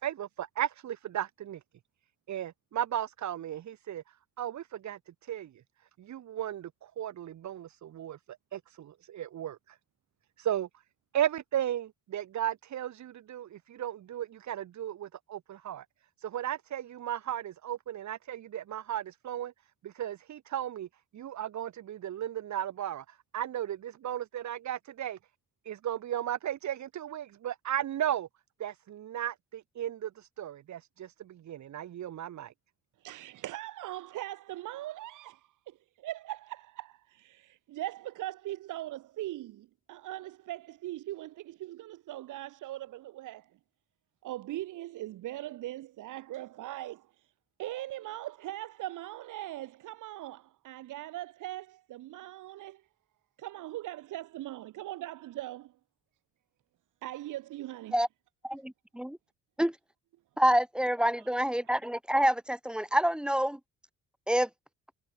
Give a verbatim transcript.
favor for actually for Doctor Nikki. And my boss called me and he said, oh, we forgot to tell you, you won the quarterly bonus award for excellence at work. So everything that God tells you to do, if you don't do it, you got to do it with an open heart. So when I tell you my heart is open and I tell you that my heart is flowing, because he told me you are going to be the Linda Natabara. I know that this bonus that I got today is going to be on my paycheck in two weeks, but I know that's not the end of the story. That's just the beginning. I yield my mic. Come on, Pastor Mona. Just because she sowed a seed, an unexpected seed, she wasn't thinking she was going to sow. God showed up and look what happened. Obedience is better than sacrifice. Any more testimonies? Come on. I got a testimony. Come on, who got a testimony? Come on, Doctor Joe. I yield to you, honey. How's everybody doing? Hey, Doctor Nick, I have a testimony. I don't know if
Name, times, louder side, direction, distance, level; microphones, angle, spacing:
voice 1, 0.0-1.6 2.3-4.0 4.4-5.5 6.0-8.2 8.5-9.8 10.4-10.7 11.1-15.8 16.2-19.5 19.8-20.9 21.1-25.2 25.6-28.3 28.6-32.5, right 11 dB, 70° right, 3.2 m, -35 dB
voice 2, 33.0-43.5 44.2-47.1 47.6-52.8 53.4-55.7 57.0-58.0 61.2-61.3, right 15 dB, 85° right, 3.2 m, -40 dB
voice 3, 58.4-59.2 59.6-59.7 60.4-63.6 64.3-64.5, equal, 5° right, 1.2 m, -27 dB
cardioid pair, 90°, 30 cm